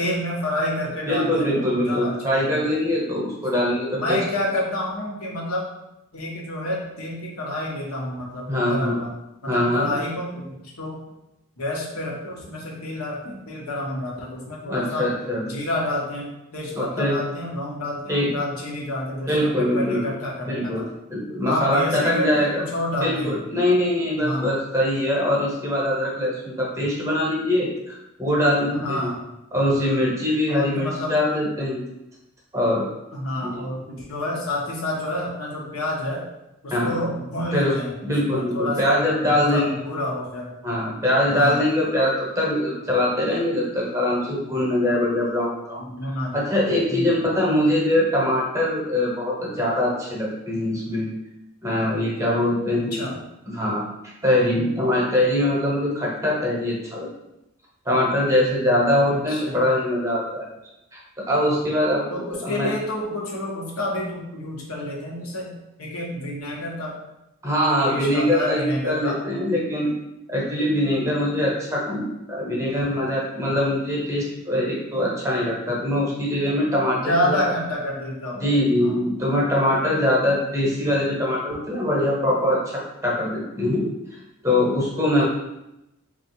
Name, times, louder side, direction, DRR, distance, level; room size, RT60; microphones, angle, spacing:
voice 1, 0.0-2.6 3.9-5.7 6.1-9.1 9.4-11.0 11.6-15.1 15.4-20.9 21.4-23.4 24.2-24.5 28.7-29.2 30.5-31.1 33.1-36.3 36.6-37.9 38.3-39.0 39.3-40.5 41.3-41.6 45.9-46.5 46.9-47.1 52.8-53.2 59.1-59.6 62.1-66.9 67.6-69.2 77.0-78.5 78.8-79.0, left 1 dB, 80° left, -3 dB, 1.0 m, -29 dB
voice 2, 1.1-4.2 8.5-9.0 9.5-9.9 14.7-15.4 16.7-17.2 18.1-18.3 19.3-20.0 20.4-20.8 21.1-22.6 23.0-29.1 29.5-31.8 32.5-32.9 33.4-33.6 36.7-37.0 37.5-37.7 38.0-39.7 40.6-45.8 46.3-51.1 51.6-53.0 53.5-57.1 57.9-60.5 60.9-62.7 67.4-69.9 70.3-77.1 78.3-83.9 84.4-85.2, left 1 dB, 15° right, -4 dB, 0.9 m, -23 dB
3.4 x 2.4 x 4.3 m, 0.90 s
head